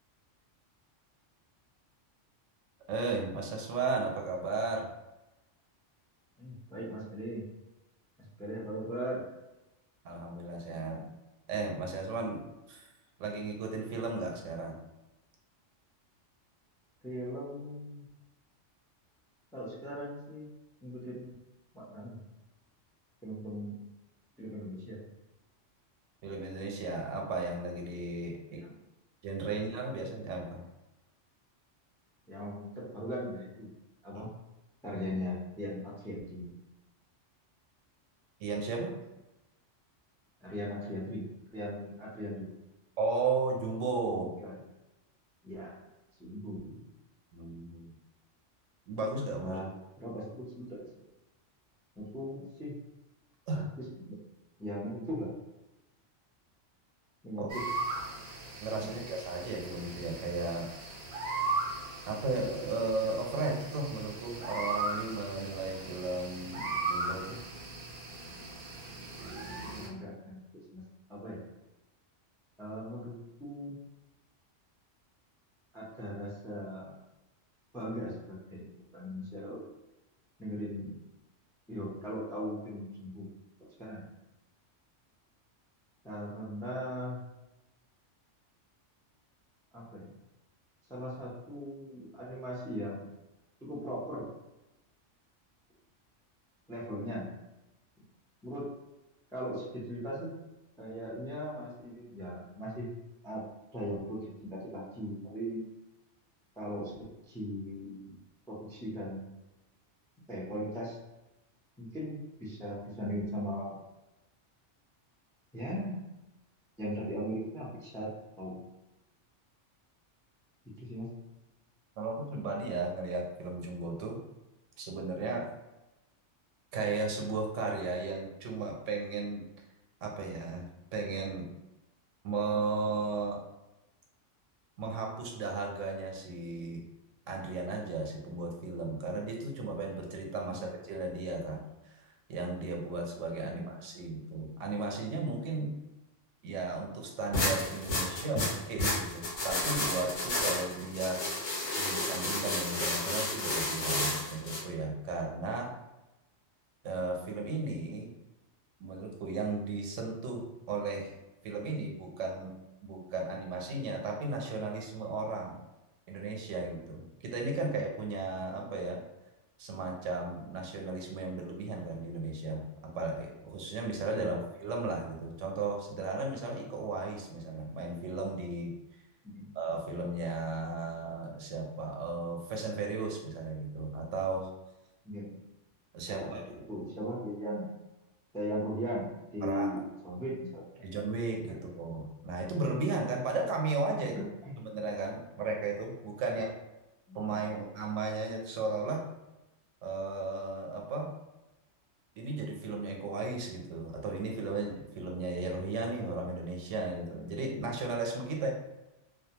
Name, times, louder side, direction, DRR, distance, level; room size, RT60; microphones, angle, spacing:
voice 1, 2.9-4.9 10.0-11.1 11.5-12.9 13.2-14.8 26.2-28.6 29.2-30.6 34.1-34.2 38.4-38.9 43.0-44.3 47.3-48.0 48.9-49.6 53.5-53.7 57.4-57.5 58.6-60.7 62.1-67.4 122.0-124.2 124.8-125.5 126.7-129.4 130.0-131.5 132.2-133.4 134.8-136.9 137.3-145.7 146.4-151.2 151.7-155.7 156.8-158.1 158.8-161.1 161.4-162.5 162.8-165.6 166.1-169.0 169.6-172.7 172.9-178.7 179.5-184.5 185.9-186.5 189.4-189.9 190.8-194.2 194.6-196.5 197.1-199.0 199.8-201.1 202.2-208.5, right 3 dB, 85° right, 1 dB, 0.9 m, -35 dB
voice 2, 6.4-7.4 8.4-9.2 17.0-18.0 19.5-20.5 20.8-21.3 21.7-22.3 23.2-23.8 24.4-25.1 28.5-28.7 32.3-33.7 34.0-34.3 34.8-36.5 40.4-41.2 41.5-42.5 44.1-44.6 45.4-45.8 46.2-46.8 49.4-49.7 50.0-50.8 52.0-52.7 53.5-54.2 54.6-55.3 57.2-57.6 58.8-58.9 69.7-70.8 71.1-71.4 72.6-73.8 75.7-76.9 77.7-79.6 80.4-81.0 81.7-83.3 83.8-84.1 86.0-87.2 89.7-90.1 90.9-93.1 93.6-94.3 96.7-97.3 98.4-98.7 99.3-100.3 100.8-102.9 103.2-103.4 103.7-105.6 106.6-106.9 107.3-108.2 108.5-109.3 110.3-111.0 111.8-113.8 115.5-116.0 116.8-118.6 120.8-121.1 140.5-140.6 143.4-143.6 174.1-174.3 179.2-179.5 185.0-185.4 186.1-187.7 188.3-190.9 194.2-194.5 196.3-196.4 197.1-197.6, equal, 5° left, -5 dB, 0.4 m, -39 dB
sound 1, 57.5-69.9, right 3 dB, 65° right, 0.8 m, -38 dB
sound 2, 147.3-154.6, left 1 dB, 75° left, 1.0 m, -32 dB
2.5 x 2.2 x 2.7 m, 0.97 s
omnidirectional pair, 1.3 m